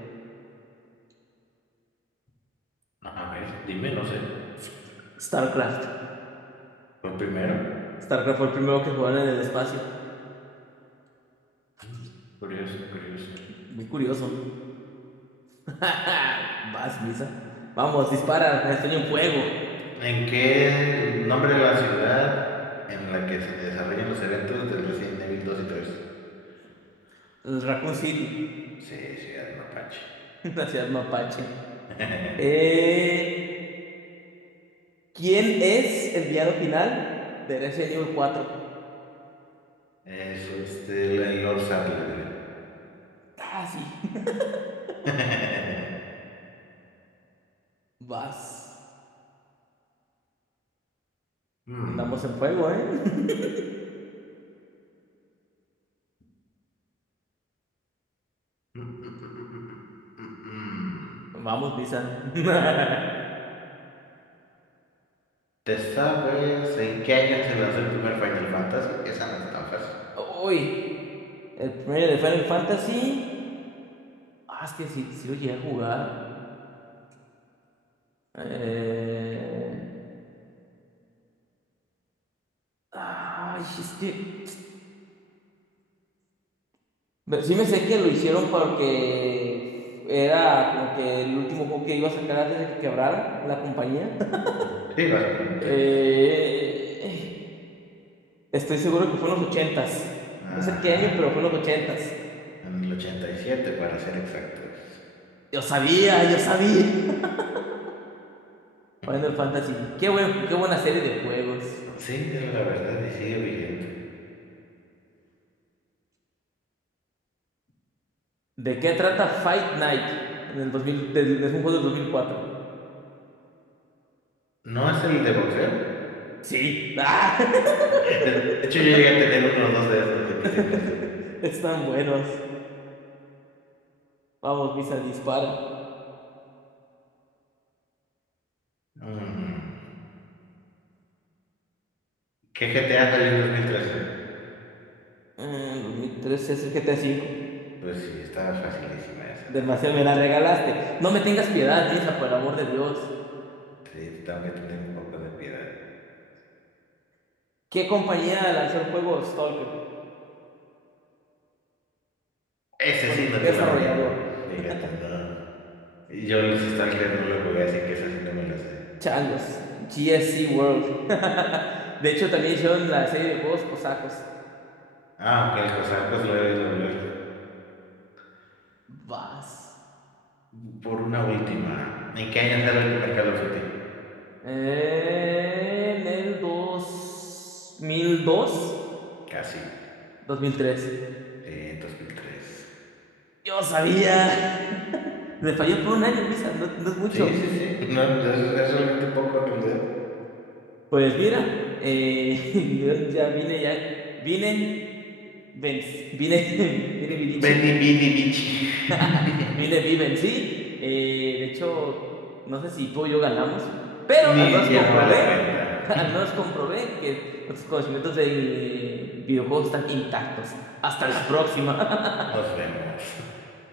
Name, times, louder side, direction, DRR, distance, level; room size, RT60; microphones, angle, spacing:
voice 1, 3.2-4.4 7.0-7.7 11.8-12.0 12.4-13.3 20.0-22.4 22.9-25.9 28.8-30.0 32.0-32.4 40.1-42.3 45.1-45.9 51.7-52.1 58.7-59.8 60.2-61.2 65.7-69.9 95.0-95.8 100.4-101.1 102.6-104.7 112.0-113.9 124.6-125.8 127.5-127.7 128.0-128.3 128.6-131.0 139.0-139.7 142.5-144.1 147.8-149.8 153.9-155.7 162.8-164.1 164.5-165.3 166.1-168.8 175.2-177.1 180.5-183.7 189.3-189.7 191.4-192.6 197.1-199.9 207.1-209.5 214.2-215.8 221.0-221.2 222.3-223.3, left 1 dB, 45° left, 0 dB, 0.8 m, -25 dB
voice 2, 5.2-5.8 8.1-9.9 12.0-12.1 13.7-14.4 15.7-17.3 17.8-19.5 27.4-28.3 30.4-31.5 32.4-33.3 35.1-37.0 37.5-38.5 43.4-44.6 48.0-48.3 51.9-53.5 61.3-63.0 70.2-70.8 71.6-73.2 74.5-76.1 78.4-79.8 82.9-84.1 87.3-89.6 90.0-94.5 95.6-97.3 98.5-100.0 100.5-102.0 105.5-107.5 109.1-111.6 118.6-122.4 126.4-128.1 130.4-130.9 131.4-132.3 134.4-135.5 145.4-147.3 149.5-153.0 157.7-159.7 163.1-164.2 164.7-164.8 169.0-171.6 172.0-174.1 178.9-179.4 184.4-188.7 190.3-190.9 193.4-194.4 194.7-195.0 195.4-197.3 200.9-201.5 201.8-203.8 204.2-204.8 205.5-205.9 206.1-207.6 208.9-209.1 209.6-210.4 210.8-212.0 212.5-213.7 214.1-215.3 215.8-217.2 217.5-220.5 220.8-222.1, right 1 dB, 15° right, 2 dB, 0.5 m, -24 dB
10.0 x 4.4 x 4.3 m, 2.9 s
head